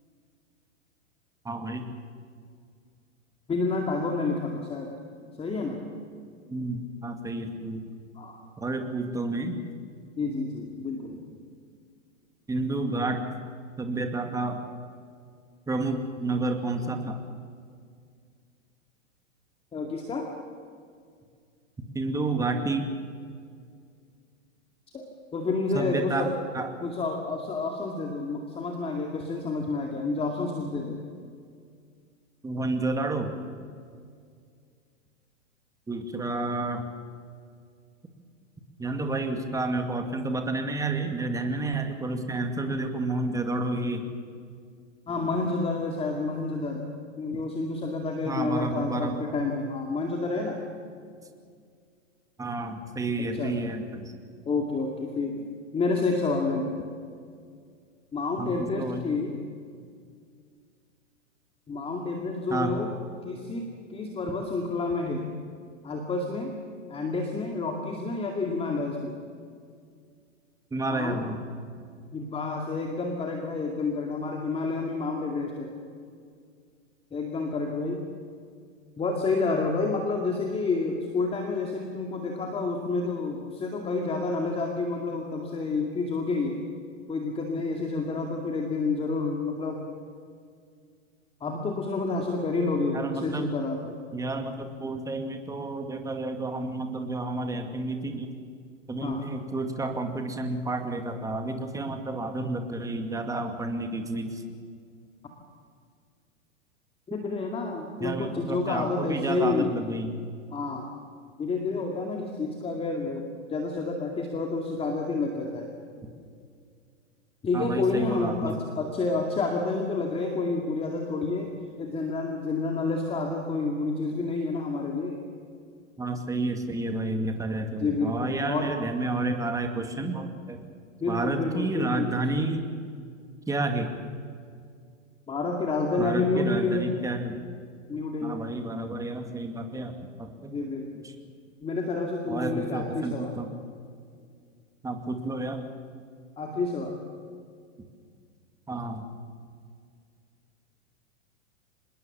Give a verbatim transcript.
हाँ भाई। रविंद्रनाथ टैगोर ने लिखा था शायद। सही है ना? हम्म, हाँ सही है सही है। और एक पूछता हूँ मैं। जी जी जी बिल्कुल। सिंधु घाट सभ्यता का प्रमुख नगर कौन सा था? अ, किसका? सिंधु घाटी तो फिर मुझे कुछ सभ्यता का। कुछ ऑप्शंस दे दो, समझ में आ गया, क्वेश्चन समझ में आ गया, मुझे ऑप्शंस कुछ दे दो। मोहनजोदाड़ो, दूसरा, ध्यान दो भाई उसका, मेरे को ऑप्शन तो बताने नहीं आ रहे, मेरे ध्यान में नहीं आ रहे, पर उसका आंसर तो देखो मोहनजोदाड़ो ही है। हाँ मोहनजोदड़ो है शायद, मोहनजोदड़ो, क्योंकि वो सिंधु सभ्यता का एक हाँ नगर था बराबर तब के बराबर। टाइम में। हाँ मोहनजोदड़ो है ना? हाँ सही है अच्छा। सही है आंसर। ओके ओके, फिर मेरे से एक सवाल ले लो। माउंट हाँ पूछ लो एवरेस्ट भाई। की माउंट एवरेस्ट जो है वो हाँ। किसी किस पर्वत श्रृंखला में है? अल्पस में, एंडेस में, रॉकीज में, या फिर हिमालयस में? हिमालय माउंट में। बस एकदम करेक्ट भाई, एकदम करेक्ट, हमारे हिमालय में माउंट एवरेस्ट है। एकदम करेक्ट भाई। बहुत सही जा रहे हो भाई, मतलब जैसे कि स्कूल टाइम में जैसे कि तुमको देखा था उसमें, तो उससे तो कहीं ज्यादा नॉलेज आपकी मतलब तब से इंक्रीज हो गई है। कोई दिक्कत नहीं, ऐसे चलता रहा तो फिर एक दिन जरूर मतलब आप तो कुछ ना कुछ हासिल कर ही लोगे, यार ऐसे चलता मतलब, रहा तो। यार मतलब स्कूल टाइम में तो देखा जाए तो हम मतलब जो हमारे असेंबली थी, तो मैं हाँ मैं क्विज का कंपटीशन में पार्ट लेता था। अभी तो क्या मतलब आदत लग गई ज्यादा पढ़ने की क्विज। धीरे धीरे है ना, कुछ यार मेरे कुछ को तो चीजों लगता का है आदत आपको भी ऐसे ज्यादा ही। आदत लग गई। हाँ धीरे धीरे होता है ना, किस चीज का अगर ज्यादा से ज्यादा प्रैक्टिस करो तो उसका आदत ही लग जाता है। ठीक हाँ है, भाई कोई सही नहीं, बोला आपने। अच्छ- अच्छे अच्छे आदतें भी तो लग रही है, कोई बुरी आदत थोड़ी है। ये जनरल जनरल नॉलेज का आदत कोई बुरी चीज भी नहीं है ना हमारे लिए। हाँ सही है सही है भाई, देखा जाए जी तो। और बिल्कुल। यार और मेरे ध्यान में और एक आ रहा है क्वेश्चन। बिल्कुल भारत बिल्कुल, की पूछिए राजधानी पूछिए। क्या है? भारत की राजधानी अभी भारत की न्यू दिल्ली है। राजधानी क्या है? न्यू हाँ दिल्ली। भाई बराबर यार, सही बात है आपके पास तो। जी बिल्कुल। मेरे तरफ से और तुम्हारे लिए दूसरा आखिरी क्वेश्चन सवाल। पूछता हूँ। हाँ पूछ लो यार। आखिरी सवाल। हाँ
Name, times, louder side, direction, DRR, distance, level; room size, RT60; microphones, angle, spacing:
voice 1, 1.4-1.9 6.5-7.8 8.6-9.6 12.5-13.3 13.8-14.6 15.7-17.2 21.9-22.9 25.7-26.3 26.5-26.7 32.4-33.4 35.9-36.9 38.8-44.0 48.2-49.2 52.4-54.1 58.4-59.1 62.5-62.7 70.7-71.4 92.9-93.5 94.1-98.3 98.9-104.4 108.0-110.2 117.5-118.6 126.0-130.7 131.1-132.6 133.5-133.9 136.0-137.4 138.2-140.6 141.0-141.2 142.3-143.5 144.8-145.7 148.7-149.1, right 2 dB, 10° right, 5 dB, 2.3 m, -30 dB
voice 2, 3.5-4.9 5.4-5.8 8.2-8.4 10.2-11.3 19.7-20.3 24.9-25.0 25.3-26.3 26.8-31.0 45.1-46.9 47.2-50.6 53.2-53.5 54.5-55.5 55.7-56.7 58.1-59.4 61.7-62.9 63.2-65.3 65.8-66.5 66.9-69.1 70.9-71.2 72.1-75.7 77.1-78.0 79.0-86.6 87.1-89.8 91.4-94.0 99.0-99.2 107.1-109.7 110.5-110.9 111.4-115.7 117.4-121.5 121.8-125.2 127.8-128.7 131.0-132.2 135.3-136.9 137.9-138.4 140.5-141.1 141.6-143.4 146.4-147.0, left 3 dB, 15° left, 2 dB, 2.3 m, -29 dB
25.5 x 21.0 x 7.3 m, 2.2 s
hypercardioid pair, 130°, 39 cm